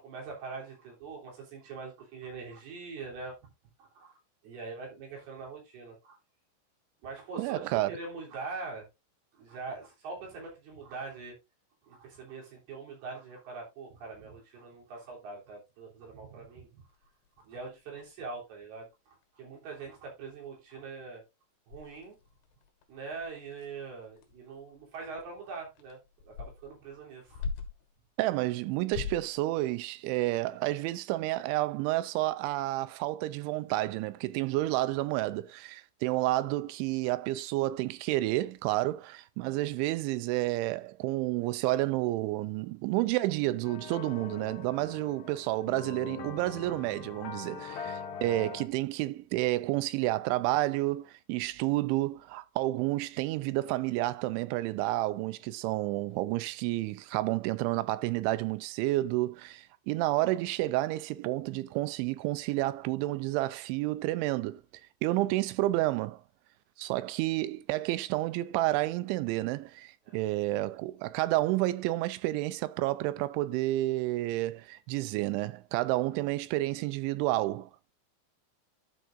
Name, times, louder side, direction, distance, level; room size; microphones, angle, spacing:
voice 1, 0.0-3.4 3.8-4.2 4.4-6.2 7.0-8.9 9.3-11.4 11.8-16.7 17.4-21.2 21.7-22.2 22.9-26.0 26.3-27.4 47.5-47.8 70.0-70.2, right 4 dB, 60° right, 5.0 m, -43 dB
voice 2, 7.4-8.0 28.2-64.6 65.0-66.2 66.8-77.7, right 17 dB, 85° right, 2.9 m, -30 dB
sound 1, 16.9-18.4 18.9-19.0 19.2-19.5 19.8-19.9 20.3-20.7 21.1-21.2 21.7-27.9 28.7-29.4, left 5 dB, 70° left, 3.4 m, -42 dB
sound 2, 43.6-48.6, left 6 dB, 85° left, 1.5 m, -42 dB
12.5 x 6.6 x 2.5 m
omnidirectional pair, 5.5 m